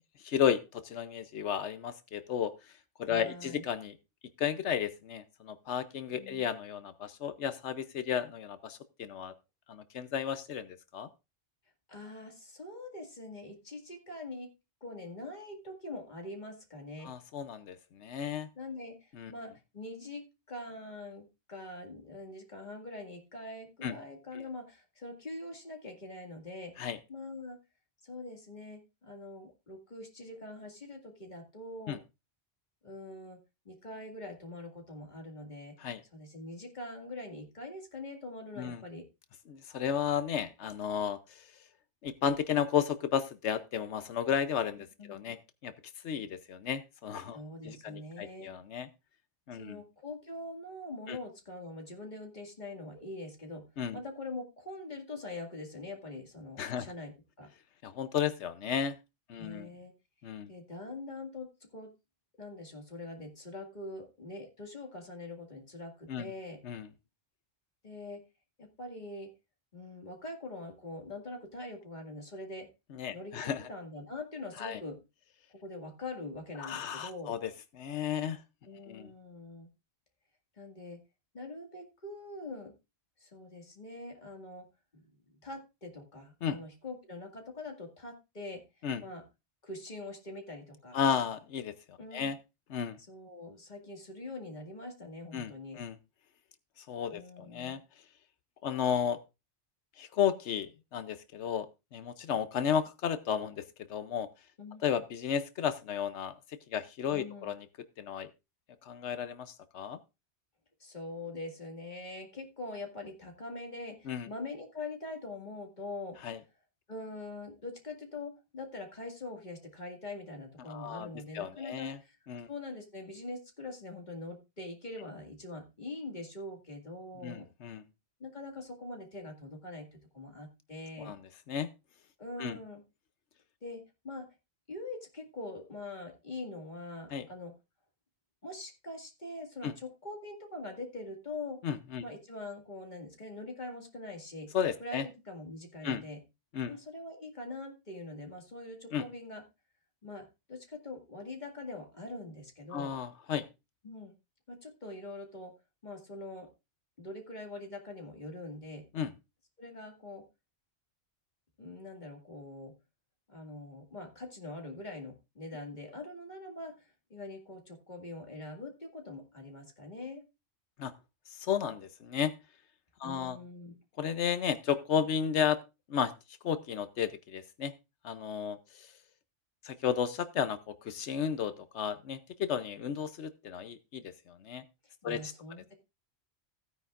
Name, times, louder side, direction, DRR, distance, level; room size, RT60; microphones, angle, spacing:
voice 1, 0.2-2.5 3.0-3.9 4.4-9.3 9.7-11.1 17.0-18.5 19.2-19.3 23.8-24.0 24.3-24.4 26.8-27.0 31.9-32.0 35.8-36.0 38.6-38.8 39.5-41.5 42.0-45.4 45.6-45.7 46.0-47.4 47.6-48.9 49.5-49.8 51.1-51.2 53.8-54.0 56.6-56.9 57.8-59.0 59.3-59.7 60.2-60.5 66.1-66.3 66.6-66.9 72.9-73.6 74.6-74.8 76.6-78.4 78.9-79.1 86.4-86.6 88.8-89.0 90.9-92.4 92.7-93.0 95.3-96.0 96.8-97.8 98.6-99.2 100.0-101.7 101.9-103.6 103.9-104.3 104.8-106.3 106.7-107.7 108.0-108.3 108.8-110.0 114.1-114.3 116.2-116.4 120.7-121.1 121.3-122.0 122.3-122.5 127.2-127.8 131.0-131.2 131.5-131.7 132.4-132.6 137.1-137.3 139.6-139.7 141.6-142.0 144.5-145.0 145.8-146.0 146.5-146.7 148.9-149.0 152.7-153.5 158.9-159.1 170.8-170.9 171.3-172.3 173.0-173.4 174.0-175.6 175.9-177.7 178.0-178.9 179.6-184.6 185.0-185.3, left 8 dB, 85° left, 12 dB, 1.0 m, -33 dB
voice 2, 3.0-3.6 6.1-6.5 11.9-14.5 14.8-17.1 18.6-26.7 27.1-27.6 28.0-32.0 32.8-33.4 33.7-35.8 36.1-39.1 45.0-45.4 47.3-48.5 49.5-53.7 53.9-57.5 59.4-59.9 60.5-61.9 62.4-66.6 67.8-68.2 68.6-69.3 69.7-72.7 73.1-75.0 75.5-77.3 78.7-79.7 80.6-81.0 81.3-82.7 83.2-84.7 84.9-88.6 89.0-89.2 89.6-91.0 92.0-92.3 93.1-95.8 97.1-97.8 104.6-104.8 107.1-107.5 110.8-116.2 116.9-122.2 122.5-127.5 128.2-131.1 132.2-132.8 133.6-134.3 134.7-137.5 138.4-141.6 142.0-144.5 144.8-145.0 145.3-146.2 146.7-149.4 150.0-152.9 153.8-154.1 154.5-155.5 155.8-156.5 157.0-158.9 159.6-160.2 161.6-162.7 163.3-170.3 173.0-173.8 184.8-185.7, left 2 dB, 40° left, 2 dB, 2.2 m, -43 dB
15.5 x 9.5 x 2.5 m, 0.26 s
omnidirectional pair, 1.1 m